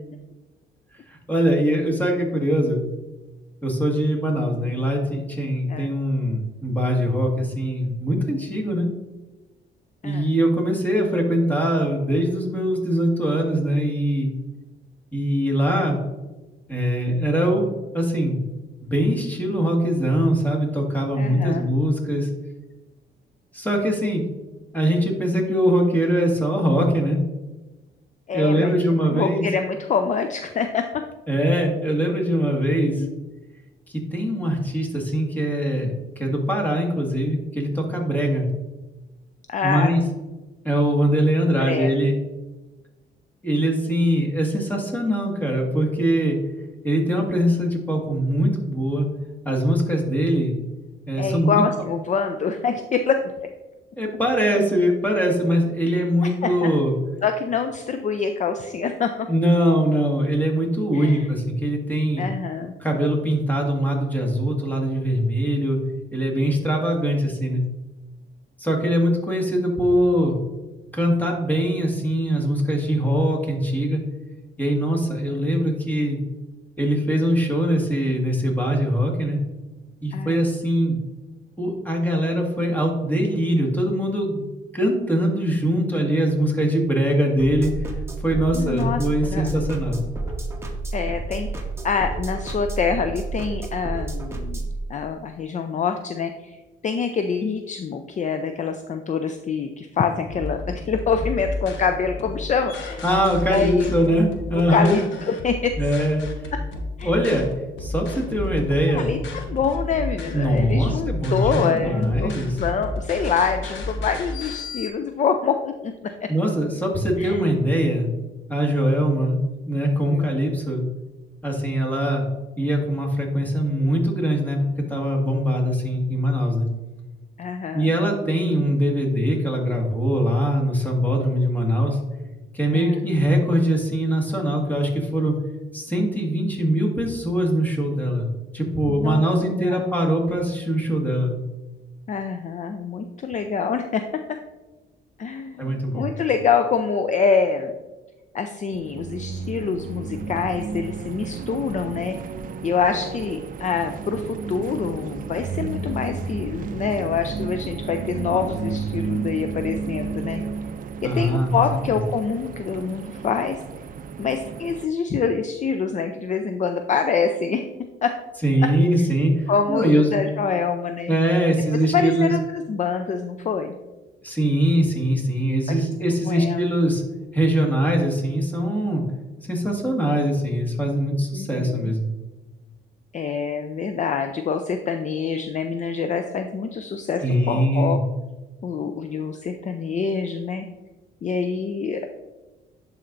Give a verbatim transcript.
Olha, e sabe o que é curioso? Eu sou de Manaus, né, e lá ti tem tem Hã. um um bar de rock, assim, muito antigo, né, Hã. e eu comecei a frequentar desde os meus dezoito anos, né, e e lá, eh, era o assim, bem estilo rockzão, sabe, tocava muitas Aham. músicas. Só que assim, a gente pensa que o roqueiro é só rock, né. Eu É, lembro mas de dizem que uma o roqueiro vez é muito romântico, né. é, eu lembro de uma vez que tem um artista, assim, que é que é do Pará, inclusive, que ele toca brega. Ah. Mas é o Wanderley Andrade, Credo. ele ele, assim, é sensacional, cara, porque ele tem uma presença de palco muito boa, as músicas dele, eh, É são igual a muito Silvando, aquilo É, parece, parece, mas ele é muito Só que não distribuía calcinha não. Não, não, ele é muito único, assim, que ele tem Aham. cabelo pintado um lado de azul, outro lado de vermelho, ele é bem extravagante, assim, né. Só que ele é muito conhecido por cantar bem, assim, as músicas de rock antiga, e aí, nossa, eu lembro que ele fez um show nesse nesse bar de rock, né, e foi Hã. assim, o a galera foi ao delírio, todo mundo cantando junto ali as músicas de brega dele, foi, nossa, foi Nossa. sensacional. É, tem ah, na sua terra ali tem a a a região norte, né, tem aquele ritmo que é daquelas cantoras que que fazem aquela aquele movimento com o cabelo, como chama? Ah, o Daí calypso, né. o Aham. calypso, isso. É. Olha, só pra você ter uma ideia Ali tá bom, né, menina, ele Nossa, é bom juntou, eh, demais. opção, sei lá, ele juntou vários estilos e formou um, né. Nossa, só pra você ter uma ideia, a Joelma, né, com o calypso, assim, ela ia com uma frequência muito grande, né, porque estava bombado, assim, em Manaus, né. E Aham. ela tem um DVD que ela gravou lá no Sambódromo de Manaus, que é meio Hã. que recorde, assim, nacional, que eu acho que foram cento e vinte mil pessoas no show dela. Tipo, Manaus inteira Nossa. parou pra assistir o show dela. Aham, muito legal, né. É muito bom. Muito legal como, eh, assim, os estilos musicais, eles se misturam, né, e eu acho que, ah, para o futuro vai ser muito mais que né, eu acho que a gente vai ter novos estilos aí aparecendo, né. Porque tem o Ah, com pop, que é o certeza. comum, que todo mundo faz, mas tem esses esti estilos, né, que de vez em quando aparecem. Sim, sim. Como Não, e o os da Joelma, né. é, esses Depois apareceram estilos outras bandas, não foi? Sim, sim, sim. Esses Parecido esses com ela. estilos regionais, assim, são sensacionais, assim, eles fazem muito sucesso Uhum. mesmo. É verdade, igual o sertanejo, né, Minas Gerais faz muito sucesso o forró, Sim. o e o sertanejo, né, e aí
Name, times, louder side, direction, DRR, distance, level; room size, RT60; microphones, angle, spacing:
voice 1, 1.1-2.8 3.6-8.9 10.0-14.3 15.1-16.0 16.7-17.7 17.9-18.4 18.8-22.3 23.5-24.2 24.7-27.2 28.3-29.4 31.3-33.1 33.9-38.5 39.6-40.0 40.6-42.2 43.4-46.4 46.8-49.1 49.5-50.6 51.1-51.6 54.0-56.9 59.3-62.3 62.8-65.8 66.1-67.6 68.6-70.4 70.9-74.0 74.6-76.2 76.8-79.4 80.0-81.0 81.6-84.5 84.7-87.7 88.2-90.0 103.0-105.0 105.8-106.5 107.0-107.5 107.8-109.1 110.3-112.6 116.3-118.1 118.5-119.4 119.7-120.8 121.4-122.3 122.6-124.6 124.9-126.7 127.7-132.0 132.5-135.3 135.7-138.3 138.5-141.4 145.6-146.1 161.0-161.5 168.4-170.1 171.1-172.3 174.2-177.0 177.3-179.0 179.5-182.1 187.2-188.0, equal, 10° left, -1 dB, 1.8 m, -22 dB
voice 2, 21.1-21.7 28.3-28.7 29.1-30.8 33.0-33.1 39.5-39.9 41.6-42.0 51.2-53.3 55.8-56.7 57.2-59.1 60.9-61.3 62.2-62.7 80.1-80.4 88.5-89.0 89.3-89.5 90.9-94.6 94.9-103.0 103.5-103.9 104.7-105.7 107.0-107.1 108.9-109.2 109.5-112.3 112.6-115.9 116.2-116.3 117.2-117.4 120.1-120.3 127.4-127.9 132.7-133.0 138.9-139.2 139.6-139.8 142.1-144.0 145.2-147.7 148.3-152.2 152.6-160.4 161.0-163.6 164.2-167.6 168.0-168.1 169.5-171.2 171.9-173.7 176.3-176.7 181.3-182.0 183.1-188.0 188.6-190.7 191.2-192.1, left 6 dB, 40° left, 7 dB, 0.4 m, -25 dB
House beat, 87.4-94.8, right 2 dB, 10° right, 1.1 m, -30 dB
sound 1, 100.3-114.9, left 2 dB, 70° left, 1.1 m, -32 dB
sound 2, 148.7-164.9, right 5 dB, 45° right, 0.4 m, -32 dB
11.0 x 4.2 x 2.6 m, 1.1 s
cardioid pair, 90°, 20 cm